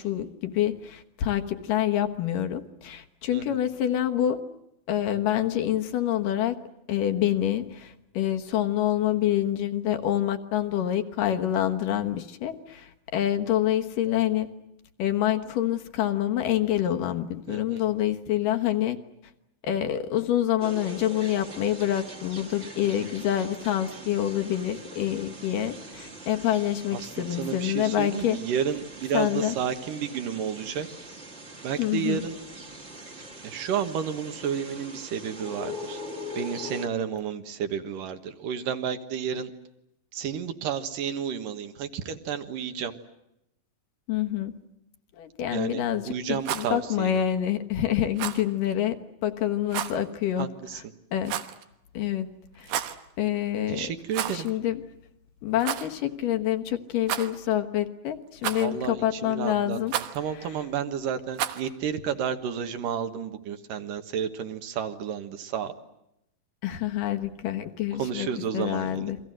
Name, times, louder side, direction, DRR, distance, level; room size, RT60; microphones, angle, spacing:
voice 1, 0.0-4.4 4.9-6.6 6.9-14.5 15.0-19.0 19.6-28.4 29.1-29.6 31.8-32.2 44.1-44.5 45.1-50.5 50.7-50.8 51.1-51.4 51.9-52.7 53.2-53.9 54.3-54.8 55.4-59.9 60.3-60.5 66.6-68.3 68.5-69.2, left 11 dB, 70° left, 6 dB, 2.8 m, -27 dB
voice 2, 17.5-17.8 22.8-23.1 26.9-30.9 31.6-32.4 33.4-36.0 36.4-39.5 40.1-42.9 45.5-47.2 50.4-50.8 53.7-54.5 58.6-65.7 68.0-69.1, right 8 dB, 75° right, 8 dB, 3.0 m, -31 dB
sound 1, 20.6-36.9, equal, 30° right, 1.5 m, -42 dB
Rattle, 46.3-46.7 48.1-48.4 49.7-50.0 51.2-51.6 52.6-53.0 54.1-54.5 54.8-54.9 55.6-55.9 57.0-57.5 58.4-58.8 59.9-60.2 61.3-61.7, right 11 dB, 90° right, 3.1 m, -31 dB
30.0 x 23.0 x 7.8 m, 0.83 s
omnidirectional pair, 4.0 m